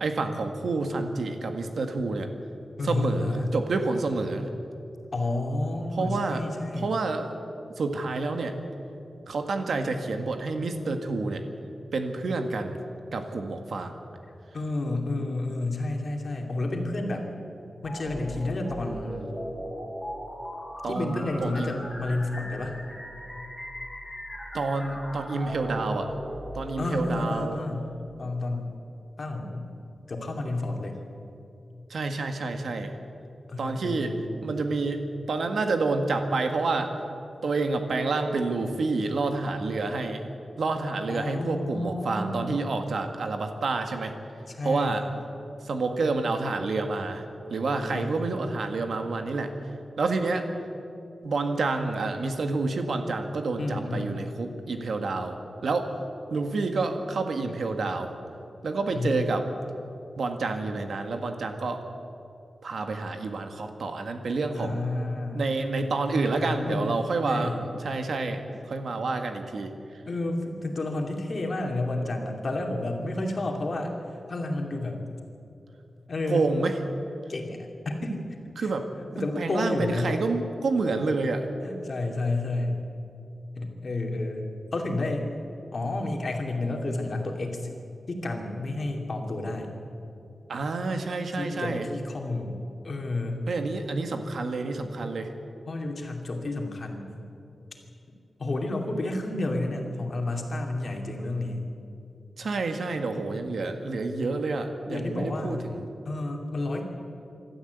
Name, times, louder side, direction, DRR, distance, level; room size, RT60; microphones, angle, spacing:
voice 1, 0.0-2.3 2.8-4.4 6.0-6.5 6.7-7.3 7.8-8.5 9.3-11.4 11.9-12.8 13.1-14.0 20.8-21.8 24.5-26.1 26.5-27.6 31.9-33.0 33.6-34.1 34.4-36.9 37.4-40.3 40.6-44.1 44.6-45.1 45.6-47.3 47.5-49.5 50.0-50.5 51.2-55.4 55.6-55.9 56.3-58.1 58.6-59.4 60.2-61.8 62.6-64.8 65.3-70.0 76.3-76.7 78.6-78.9 79.1-81.5 90.5-91.9 93.5-95.3 102.4-105.9, right 3 dB, 70° right, 6 dB, 1.8 m, -28 dB
voice 2, 2.8-3.5 5.1-6.9 14.3-17.2 17.8-19.3 20.9-22.8 26.8-27.9 28.2-28.7 29.2-29.7 30.1-31.0 33.5-34.6 41.1-42.6 44.5-45.0 47.7-48.2 53.6-54.1 58.9-59.2 64.6-65.4 66.1-67.6 70.1-73.9 74.3-75.0 76.1-76.4 77.3-78.1 78.6-78.7 79.1-80.1 81.6-82.7 83.6-85.3 85.7-87.7 88.1-89.7 91.4-93.5 95.7-97.1 98.4-101.6 104.9-105.6 106.0-106.8, left 2 dB, 45° left, 2 dB, 2.6 m, -30 dB
sound 1, 17.8-27.3, equal, 5° left, 5.0 m, -39 dB
25.5 x 13.0 x 8.2 m, 2.8 s
wide cardioid pair, 175°, 0 cm